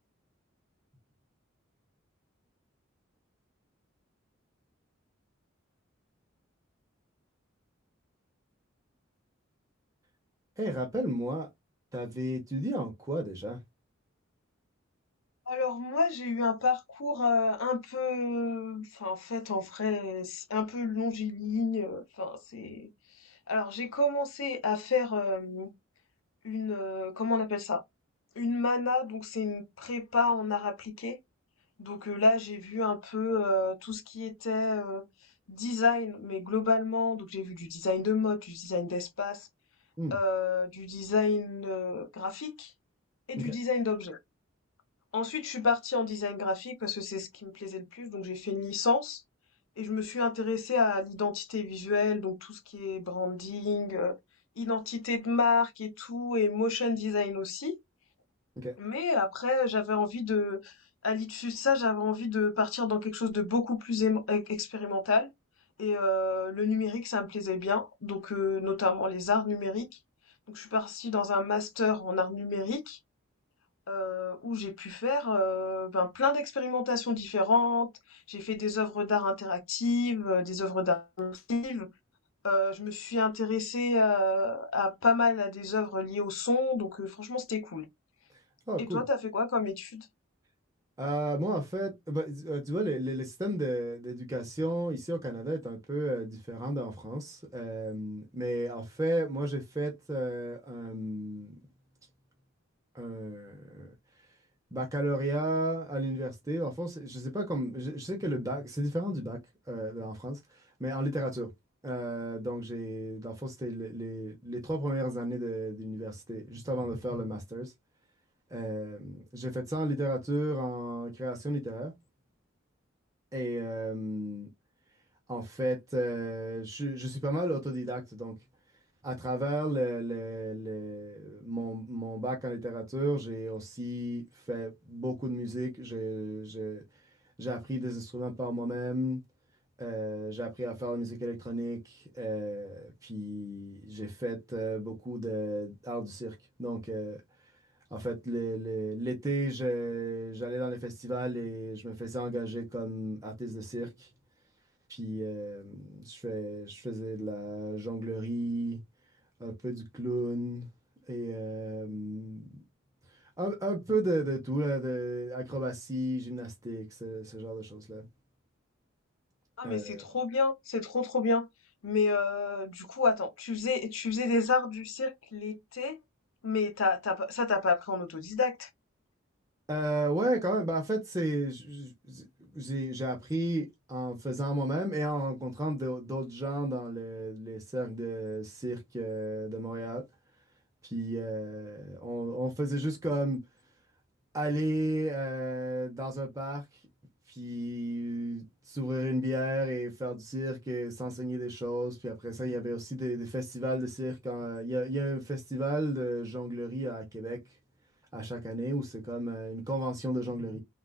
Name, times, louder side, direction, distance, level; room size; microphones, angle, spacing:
voice 1, 10.6-11.5 11.9-13.6 40.0-40.1 43.4-43.6 58.6-58.7 88.7-89.0 91.0-101.5 102.9-103.9 104.7-109.4 109.7-110.4 110.8-111.5 111.8-117.7 118.5-121.9 123.3-124.5 125.3-128.4 129.0-136.8 137.4-139.2 139.8-147.2 147.9-154.1 154.9-158.8 159.4-160.7 161.1-162.6 163.4-168.1 169.6-170.0 179.7-190.0 190.8-193.4 194.3-196.6 197.3-207.4 208.1-210.6, right 1 dB, 15° right, 0.7 m, -33 dB
voice 2, 15.5-22.9 23.5-25.7 26.4-27.8 28.4-31.2 31.8-35.1 35.5-39.5 40.1-42.7 43.3-44.2 45.1-49.2 49.8-54.2 54.6-57.8 58.8-60.7 61.0-65.3 65.8-69.9 70.5-73.0 73.9-77.9 78.3-81.9 82.4-87.9 88.8-90.0 169.6-171.5 171.8-176.0 176.4-178.7, left 4 dB, 85° left, 0.7 m, -29 dB
3.7 x 2.4 x 2.3 m
head